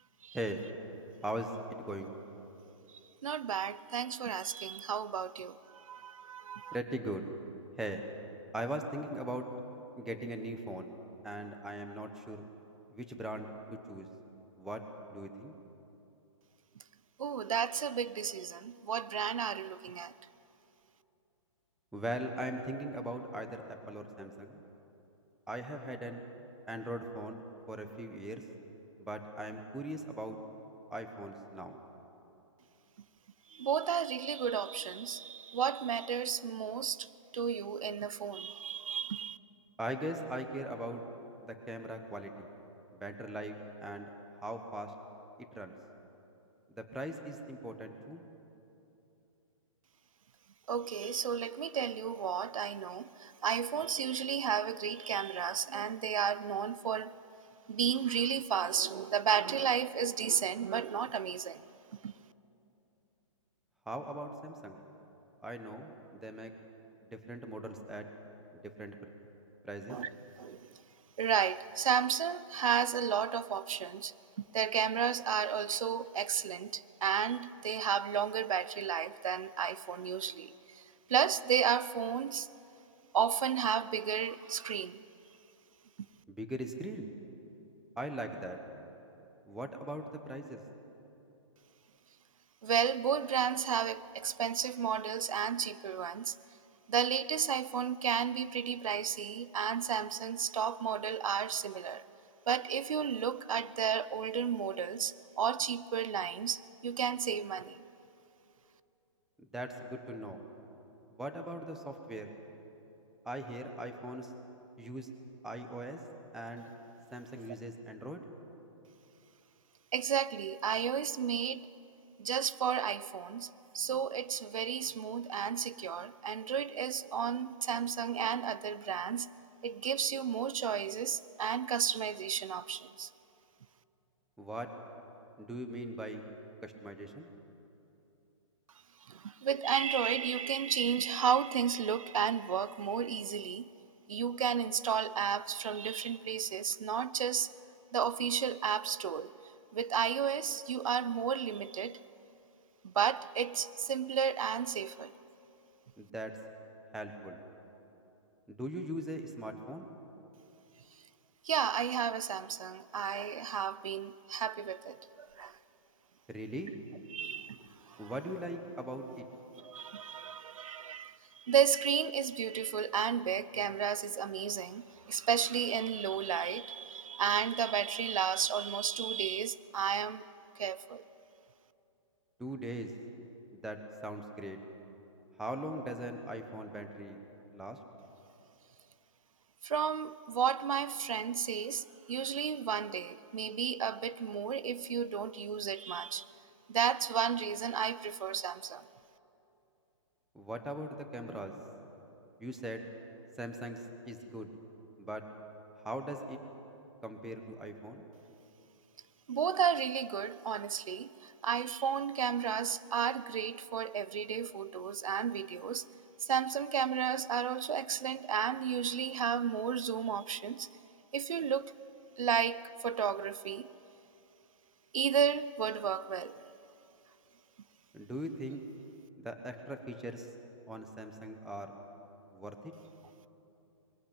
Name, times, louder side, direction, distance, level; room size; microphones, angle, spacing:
voice 1, 1.2-2.1 6.7-7.3 7.8-8.0 8.5-9.4 10.0-10.9 11.2-12.4 12.9-14.1 14.6-14.8 15.1-15.5 21.9-24.6 25.5-26.2 26.7-27.4 27.7-28.4 29.0-30.4 30.9-31.8 39.8-41.0 41.4-42.5 42.9-44.1 44.4-44.9 45.5-45.8 46.7-48.2 63.9-64.8 65.4-66.5 67.1-68.0 68.5-69.1 69.6-70.0 86.3-87.1 88.0-88.6 89.5-90.6 109.4-110.4 111.2-112.3 113.2-114.3 114.8-115.1 115.4-116.0 116.3-116.6 117.1-118.2 134.4-134.7 135.4-136.3 136.6-137.3 156.0-156.3 156.9-157.4 158.5-159.9 166.3-166.7 168.0-169.2 182.4-182.9 183.5-184.6 185.4-187.2 187.5-187.8 200.3-201.5 202.4-202.9 203.4-204.5 205.0-205.2 205.8-206.4 207.0-208.0 227.9-228.6 229.2-230.3 230.7-231.7 232.3-232.5, right 1 dB, 5° right, 1.1 m, -40 dB
voice 2, 3.2-6.8 17.2-20.1 33.5-37.1 37.3-39.4 50.7-57.1 57.7-61.6 62.0-62.1 69.9-70.1 70.4-70.7 71.2-80.8 81.1-82.5 83.1-85.0 92.6-96.3 96.9-102.0 102.5-107.8 119.9-121.7 122.2-129.3 129.6-133.1 139.1-143.7 144.1-147.5 147.9-149.3 149.7-152.0 152.8-155.1 161.4-165.6 167.1-167.6 167.9-168.1 169.6-180.2 180.6-181.0 189.6-196.3 196.7-198.8 209.3-215.8 216.2-220.7 221.1-221.7 222.2-223.7 224.9-226.3, right 8 dB, 80° right, 0.6 m, -33 dB
21.5 x 16.0 x 8.9 m
hypercardioid pair, 160°, 17 cm